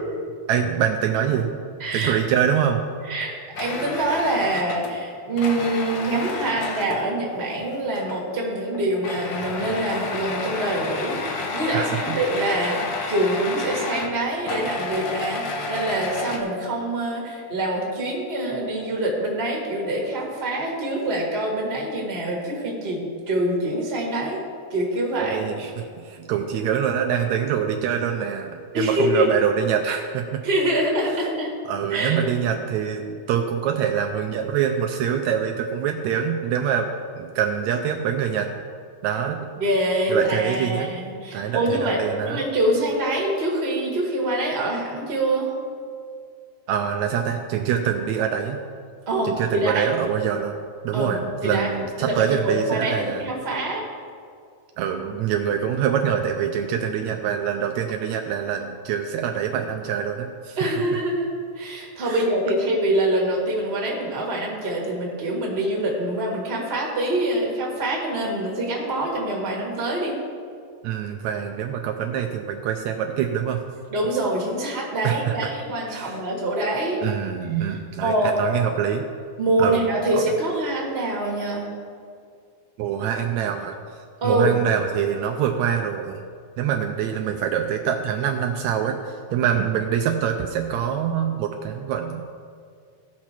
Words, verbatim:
Ê, bạn tính nói gì? Tính rủ đi chơi đúng không? Em tính nói là ừm, ngắm hoa đào ở Nhật Bản là một trong những điều mà mình nên làm nhiều trong đời nghĩ. Với lại xác định là trường cũng sẽ sang đấy để làm việc mà. Nên là sao mình không ờ, làm một chuyến ờ, đi du lịch bên đấy kiểu để khám phá trước là coi bên đấy như nào trước khi chị, trường chuyển sang đấy. Kiểu kiểu vậy. Ôi, cùng chí hướng luôn á, đang tính rủ đi chơi luôn nè. Nhưng mà không ngờ bạn rủ đi Nhật. Ừ, nếu mà đi Nhật thì tôi cũng có thể làm hướng dẫn viên một xíu tại vì tôi cũng biết tiếng nếu mà cần giao tiếp với người Nhật. Đó, Ghê thì bạn thấy gì nhé? là. Đấy, đợi Ồ thế nhưng nào đi mà nhưng nó. mà trường sang đấy trước khi trước khi qua đấy ở hẳn chưa? Ờ, là sao ta? Trường chưa từng đi ở đấy. Trường Ồ chưa thì từng qua đấy ở đấy. bao giờ đâu. Đúng rồi, Ừ thì đấy, lần sắp là có tới trường đi nhiều qua sẽ đấy để là. khám phá. Ừ, nhiều người cũng hơi bất ngờ tại vì trường chưa từng đi Nhật và lần đầu tiên trường đi Nhật là lần trường sẽ ở đấy vài năm trời luôn á. Thôi bây giờ thì thay vì là lần đầu tiên mình qua đấy mình ở vài năm trời thì mình kiểu mình đi du lịch mình qua mình khám phá tí ờ, khám phá cái nơi mình sẽ gắn bó trong vòng vài năm tới đi. Ừm, và nếu mà có vấn đề thì mình quay xe vẫn kịp, đúng không? Đúng rồi, chính xác đấy, đấy quan trọng là chỗ đấy. Ừm, ừm, đấy, bạn nói nghe Ồ, hợp lý. mùa nào Ừ, thì sẽ có hoa anh đào nhờ. mùa hoa anh đào hả? Mùa hoa anh Ừ. đào thì nó vừa qua rồi. Nếu mà mình đi là mình phải đợi tới tận tháng 5 năm sau ấy. Nhưng mà mình đi sắp tới thì sẽ có một cái gọi là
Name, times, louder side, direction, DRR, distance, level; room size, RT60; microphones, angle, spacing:
voice 1, 0.5-1.5 1.9-2.8 11.7-12.2 25.2-30.4 31.7-38.5 39.0-39.5 40.1-40.9 41.3-42.4 46.7-48.6 49.2-50.6 50.8-53.2 54.8-60.6 62.0-62.2 70.8-73.6 75.0-75.5 75.9-76.2 77.0-79.1 79.6-79.9 80.1-80.2 82.8-84.0 84.2-86.2 86.6-92.2, right 8 dB, 80° right, 4 dB, 1.8 m, -25 dB
voice 2, 1.8-2.1 3.1-24.4 24.7-25.4 28.7-29.3 30.4-31.5 31.9-32.2 39.6-42.0 42.3-45.5 49.1-49.9 50.9-51.7 52.0-53.9 60.6-61.3 61.5-70.2 73.9-77.0 78.0-78.3 79.4-81.7 84.2-84.5, right 1 dB, 25° right, -3 dB, 1.6 m, -25 dB
sound 1, 3.5-7.1 8.0-8.4 8.7-16.4, left 3 dB, 80° left, 1.0 m, -30 dB
16.0 x 6.0 x 4.4 m, 2.2 s
omnidirectional pair, 3.4 m